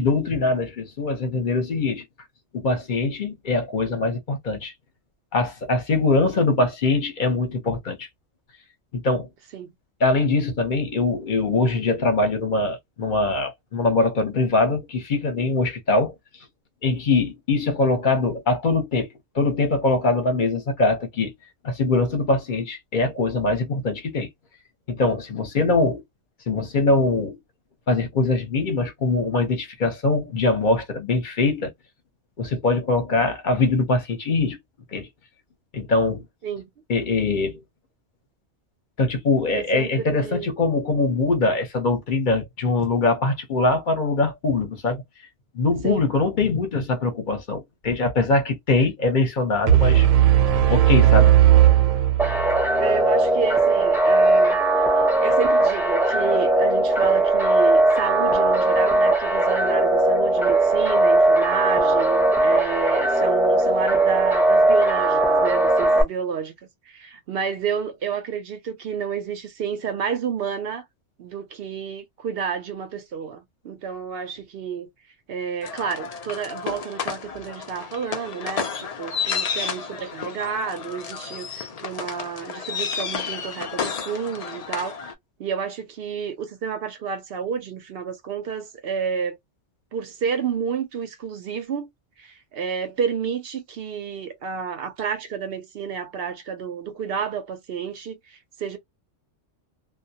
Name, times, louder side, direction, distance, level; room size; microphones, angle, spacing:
voice 1, 0.0-2.0 2.5-4.7 5.3-8.1 8.9-9.3 10.0-16.1 16.8-19.1 19.3-21.3 21.6-24.3 24.9-26.0 26.5-27.4 27.9-31.7 32.4-34.6 34.9-35.1 35.7-36.2 36.9-37.6 39.0-45.0 45.5-50.1 50.7-51.3, left 3 dB, 45° left, 0.8 m, -22 dB
voice 2, 39.5-40.5 45.8-46.1 52.8-54.6 55.2-66.5 66.9-70.9 71.2-74.9 75.3-85.0 85.4-89.4 89.9-91.9 92.2-98.8, right 6 dB, 65° right, 0.6 m, -30 dB
sound 1, 49.7-52.7, right 11 dB, 80° right, 1.0 m, -16 dB
sound 2, 52.2-66.0, right 2 dB, 5° right, 0.5 m, -19 dB
sound 3, 75.6-85.1, left 6 dB, 70° left, 0.3 m, -31 dB
2.2 x 2.2 x 2.7 m
omnidirectional pair, 1.3 m